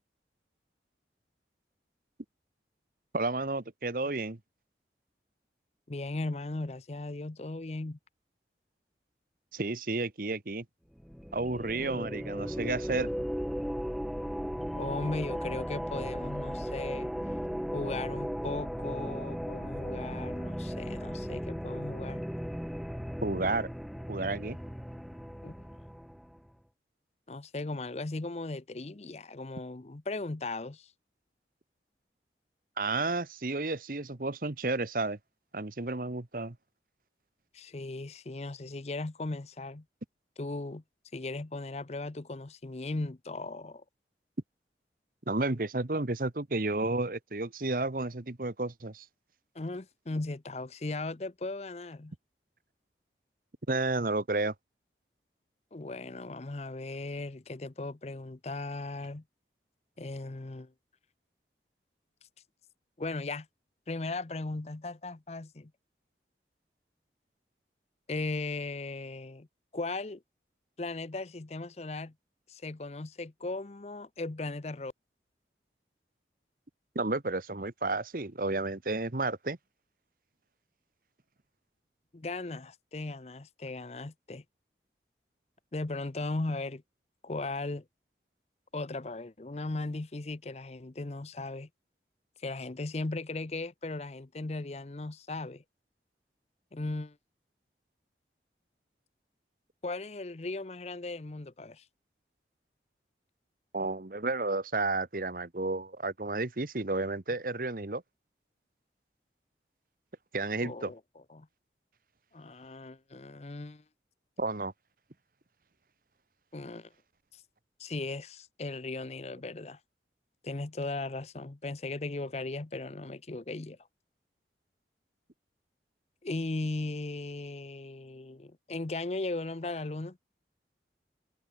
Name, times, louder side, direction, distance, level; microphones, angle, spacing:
voice 1, 3.1-4.4 9.5-10.6 11.3-13.1 23.2-23.7 24.1-24.6 32.8-35.2 35.5-36.5 45.3-49.0 53.7-54.5 76.9-79.6 103.7-108.0 110.3-110.9 114.4-114.7, right 2 dB, 50° right, 1.1 m, -31 dB
voice 2, 5.9-8.0 11.8-12.1 14.8-17.1 17.7-22.2 25.4-25.7 27.3-30.9 37.5-39.8 40.4-40.8 41.1-43.8 49.5-52.1 55.7-59.2 60.0-60.7 63.0-63.5 63.9-65.7 68.1-69.5 69.7-70.2 70.8-72.1 72.5-74.9 82.1-84.4 85.7-86.8 87.2-87.8 88.7-91.7 92.4-95.6 96.7-97.2 99.8-101.8 110.6-111.0 111.3-111.5 112.3-113.8 116.5-116.9 117.3-117.4 117.8-119.8 120.4-123.8 126.2-130.2, left 2 dB, 35° left, 0.7 m, -37 dB
sound 1, 11.0-26.4, equal, ahead, 0.5 m, -36 dB
head